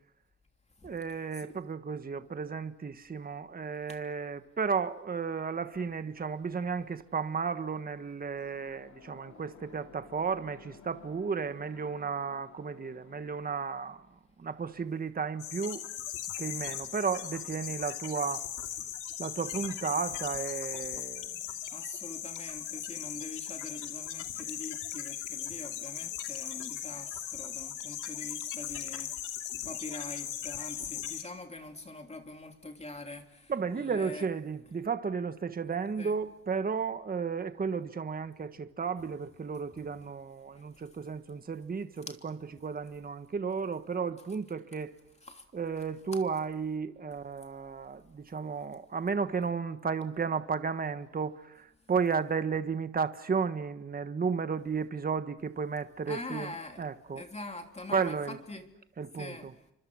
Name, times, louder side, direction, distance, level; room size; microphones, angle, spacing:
voice 1, 0.8-14.1 14.4-15.8 16.4-18.5 19.2-21.3 33.5-44.9 45.5-57.2 57.9-58.4 59.0-59.5, right 5 dB, 30° right, 1.4 m, -33 dB
sound 1, 8.4-13.7, left 7 dB, 70° left, 3.1 m, -55 dB
sound 2, 15.4-31.2, left 11 dB, 90° left, 2.6 m, -38 dB
voice 2, 21.7-29.1 29.6-34.3 36.0-36.1 40.5-40.8 42.1-42.2 45.2-45.4 46.1-46.2 56.1-56.8 57.1-58.7 59.2-59.5, left 2 dB, 20° left, 3.1 m, -44 dB
29.0 x 25.0 x 6.4 m
cardioid pair, 90°, 30 cm